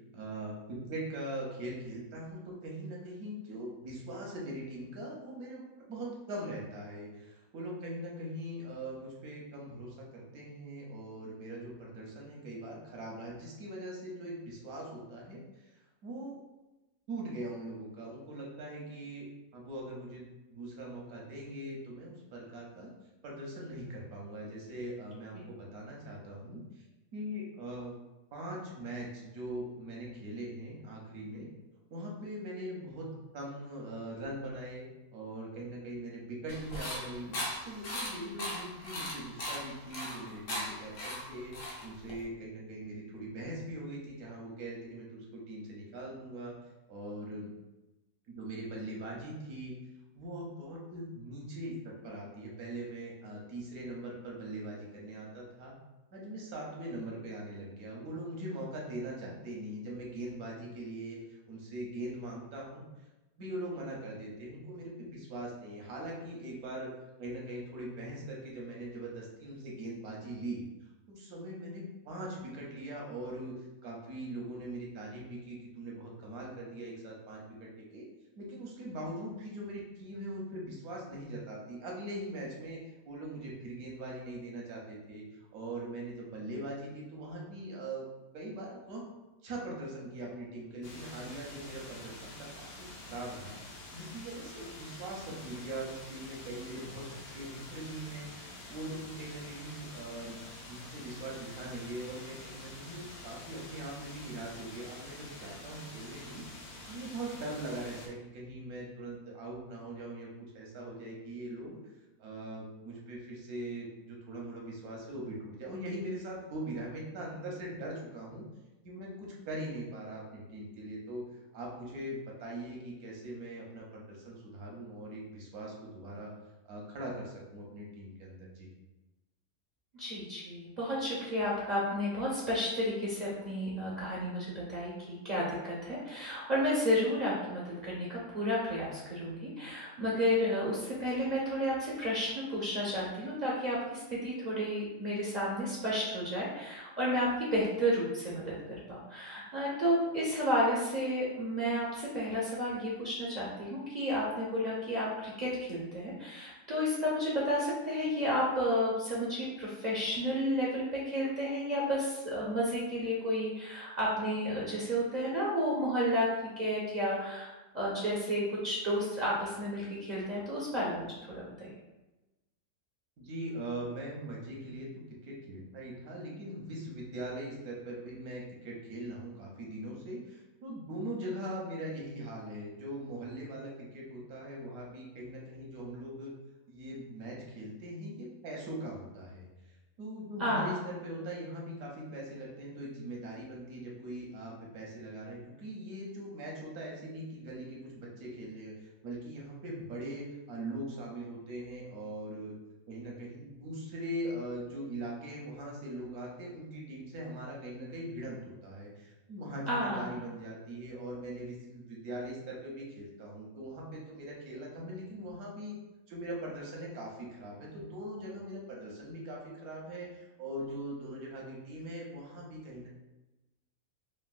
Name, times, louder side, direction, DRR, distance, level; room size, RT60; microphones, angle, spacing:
voice 1, 0.1-5.6 5.9-15.4 16.0-16.4 17.1-19.2 19.5-22.9 23.2-26.8 27.1-27.9 28.3-31.5 31.9-33.1 33.3-34.8 35.1-41.5 41.8-46.5 46.9-47.5 48.3-49.7 50.1-55.7 56.1-62.8 63.4-66.9 67.2-70.6 71.1-73.5 73.8-78.0 78.4-82.8 83.0-85.2 85.5-88.1 88.3-89.0 89.4-100.4 100.7-106.4 106.9-110.3 110.5-111.8 112.2-118.4 118.8-121.2 121.5-126.3 126.7-128.7 173.2-186.3 186.7-189.5 190.0-202.5 202.9-215.7 216.1-222.9, right 1 dB, 85° right, -2 dB, 1.2 m, -41 dB
sound 1, 36.5-42.2, left 1 dB, 55° left, 0.7 m, -39 dB
sound 2, 90.8-108.1, left 2 dB, 85° left, 1.2 m, -48 dB
voice 2, 129.9-166.3 166.6-171.1 171.3-171.7 190.4-190.8 209.7-210.0, equal, 65° right, -6 dB, 0.4 m, -32 dB
3.6 x 2.1 x 2.3 m, 1.0 s
omnidirectional pair, 1.5 m